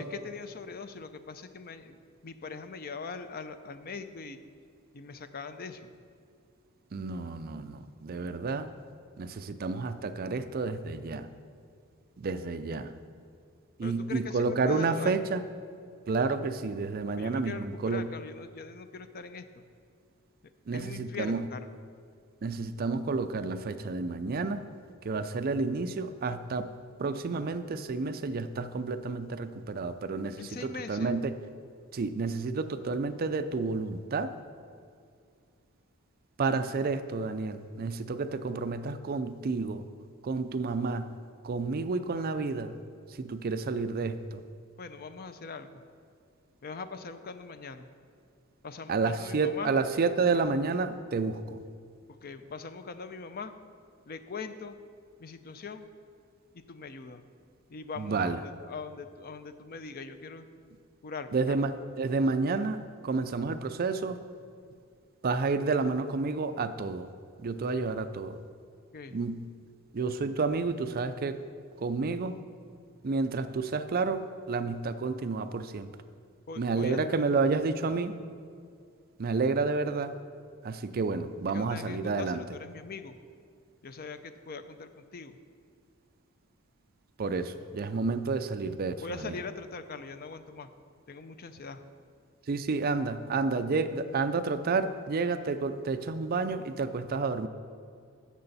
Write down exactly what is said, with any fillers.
es que he tenido sobredosis, lo que pasa es que me, mi pareja me llevaba al, al, al médico y, y me sacaban de eso. No, no, no. De verdad, necesitamos atacar esto desde ya. Desde ya. Y, y colocar una fecha, claro que sí, desde mañana mismo. Yo no, yo no quiero estar en esto. Necesitamos, necesitamos colocar la fecha de mañana, que va a ser el inicio, hasta próximamente seis meses ya estás completamente recuperado, pero necesito totalmente, sí, necesito totalmente de tu voluntad para hacer esto, Daniel. Necesito que te comprometas contigo, con tu mamá, conmigo y con la vida, si tú quieres salir de esto. Bueno, vamos a hacer algo. Me vas a pasar buscando mañana. Pasamos a las siete, a las siete de la mañana te busco. Ok, pasamos buscando a mi mamá, le cuento mi situación y tú me ayudas. Y vamos vale. a, donde, a, donde, a donde tú me digas, yo quiero curarme. Desde, ma desde mañana comenzamos el proceso. Vas a ir de la mano conmigo a todo. Yo te voy a llevar a todo. Okay. Yo soy tu amigo y tú sabes que conmigo, mientras tú seas claro, la amistad continúa por siempre. Pues me alegra que me lo hayas dicho a mí. Me alegra de verdad. Así que bueno, vamos a salir adelante. Tú eres mi amigo. Yo sabía que podía contar contigo. Por eso, ya es momento de salir de eso. Voy a salir a tratar, Carlos, ya no aguanto más. Tengo mucha ansiedad. Sí, sí, anda, anda, llega, anda a trotar, llega, te, te echas un baño y te acuestas a dormir.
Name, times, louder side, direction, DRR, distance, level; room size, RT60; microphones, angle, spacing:
voice 1, 0.0-4.4 4.9-5.9 13.8-15.1 17.2-19.6 20.7-21.8 30.4-31.2 44.8-45.8 46.6-47.9 48.6-49.7 52.2-53.5 54.1-54.8 55.2-55.9 56.5-57.2 57.7-60.5 61.0-61.7 68.9-69.1 76.5-77.0 81.5-83.2 83.8-85.4 89.0-90.7 91.1-91.8, left 4 dB, 45° left, 10 dB, 0.5 m, -41 dB
voice 2, 6.9-8.7 9.2-11.3 12.2-12.9 13.8-15.4 16.1-18.1 20.7-21.5 22.4-24.7 25.0-26.7 27.0-31.4 31.9-34.3 36.4-39.8 40.2-41.1 41.4-42.7 43.2-44.4 48.9-51.6 58.0-58.4 61.3-64.2 65.2-67.1 67.4-68.4 69.1-69.5 69.9-71.4 71.8-72.4 73.0-75.9 76.6-78.1 79.2-80.1 80.6-82.4 87.2-88.9 89.2-89.4 92.5-97.5, right 4 dB, 45° right, 11 dB, 0.4 m, -30 dB
15.5 x 6.7 x 4.1 m, 2.3 s
head